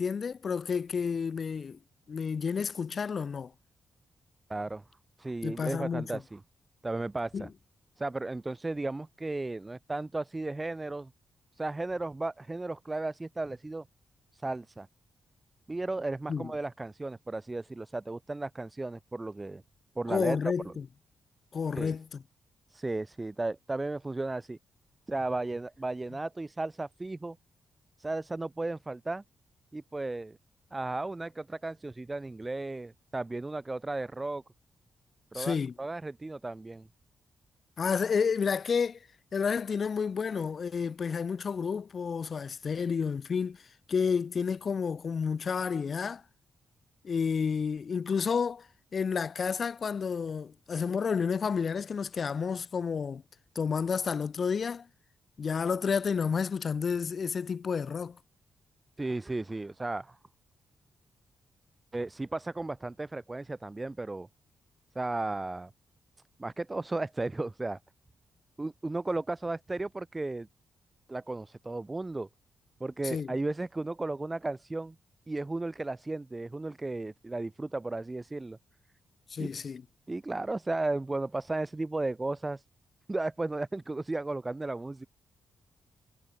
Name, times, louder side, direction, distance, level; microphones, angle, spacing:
voice 1, 0.0-1.8 2.1-3.5 5.4-6.1 7.3-7.5 16.3-16.5 20.1-20.9 21.5-22.2 35.3-35.7 37.8-39.0 39.3-43.6 43.9-46.2 47.0-48.7 48.9-53.2 53.6-54.9 55.4-58.2 73.0-73.4 79.3-79.8, left 6 dB, 40° left, 0.4 m, -30 dB
voice 2, 4.5-4.8 5.2-6.4 6.8-7.5 8.0-11.1 11.6-13.8 14.3-14.9 15.7-19.6 19.9-20.4 20.6-20.7 21.7-21.9 22.7-24.6 25.1-27.4 28.0-29.2 29.7-30.4 30.7-34.4 35.3-36.9 59.0-60.2 61.9-64.3 64.9-65.7 66.4-67.8 68.6-70.5 71.1-72.3 72.8-74.9 75.3-78.6 79.4-79.5 80.1-82.6 83.1-85.1, right 2 dB, 15° right, 1.5 m, -34 dB
wide cardioid pair, 145°, 0 cm